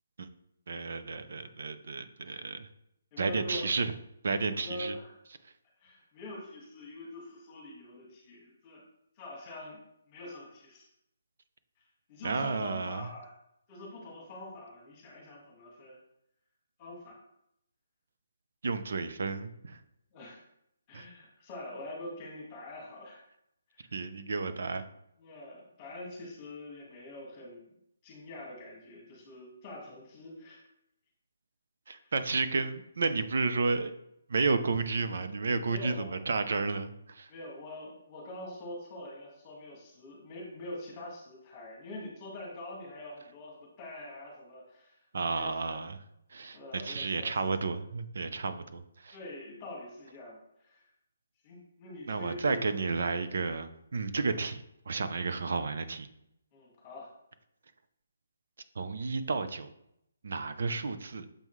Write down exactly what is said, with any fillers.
嗯，对对对对对对，来点提示，来点提示。呃，没有提示，因为这是说理由的题，这这好像没有什么提示。你就说方法啊，吧，就是不同的方法嘛，你想一想怎么分方法。用嘴分。算了，我要不给你答案好了。你你给我答案。那答案其实也没有很惊讶的感觉，就是榨橙汁。那其实跟，那你不是说没有工具吗？你没有工没有具怎么榨汁我儿呢？没有我我刚刚说错了，应该是说没有食没没有其他食材，因为你做蛋糕你还有很多什么蛋啊什么面粉，啊，那呃没有其实也其他食材。差不多，也差不多。对，道理是一样的。行，那你那我再给出一个。你来一个，嗯，这个题，我想到一个很好玩的题。嗯，好。从一到九，哪个数字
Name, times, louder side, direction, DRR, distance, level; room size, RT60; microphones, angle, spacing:
voice 1, 0.7-2.7 3.2-3.9 4.2-4.9 12.2-13.1 18.6-19.8 20.9-21.1 23.9-24.9 31.9-33.9 34.3-37.3 45.1-46.0 46.3-49.1 52.1-56.1 58.8-59.7 60.2-61.3, right 4 dB, 50° right, 10 dB, 0.6 m, -32 dB
voice 2, 3.1-3.7 4.5-5.2 5.8-8.8 9.2-9.8 10.1-10.9 11.8-13.3 13.7-16.0 16.8-17.2 20.1-20.4 20.9-23.2 23.7-23.9 25.2-27.8 28.0-30.6 32.0-32.1 35.7-36.2 37.3-45.9 46.5-47.3 49.1-50.9 51.4-52.6 56.5-57.1, left 1 dB, 15° left, -2 dB, 1.6 m, -45 dB
6.8 x 5.5 x 3.1 m, 0.77 s
hypercardioid pair, 175°, 0 cm